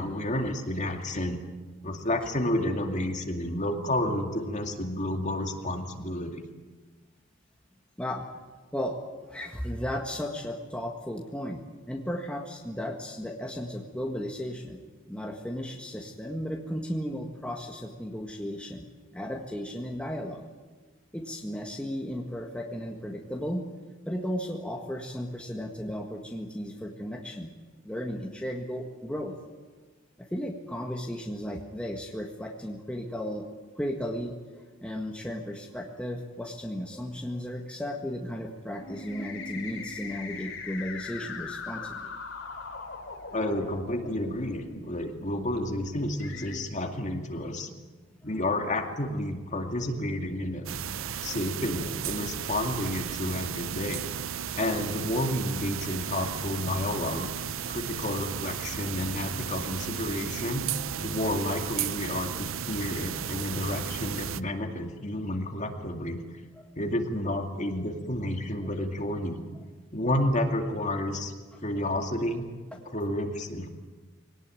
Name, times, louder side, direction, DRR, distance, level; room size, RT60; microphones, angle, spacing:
voice 1, 0.0-1.4 1.8-6.4 43.3-47.7 48.2-50.7 51.2-54.1 54.6-57.4 57.7-60.7 61.0-66.2 66.8-69.5 69.9-71.3 71.6-72.4 72.9-73.7, left 1 dB, 35° left, 3 dB, 2.4 m, -30 dB
voice 2, 9.3-11.6 11.8-14.8 15.1-18.8 19.1-20.4 21.1-23.7 24.1-27.5 27.8-29.3 30.2-33.4 33.7-42.1 50.9-51.0 51.3-51.4 66.5-66.7 72.7-72.9, equal, 5° left, 0 dB, 1.7 m, -35 dB
sound 1, 38.8-44.8 45.6-45.7 46.2-46.6, left 4 dB, 65° left, 3.5 m, -40 dB
sound 2, 50.7-64.4, right 8 dB, 70° right, 0.6 m, -35 dB
22.5 x 18.5 x 9.1 m, 1.3 s
head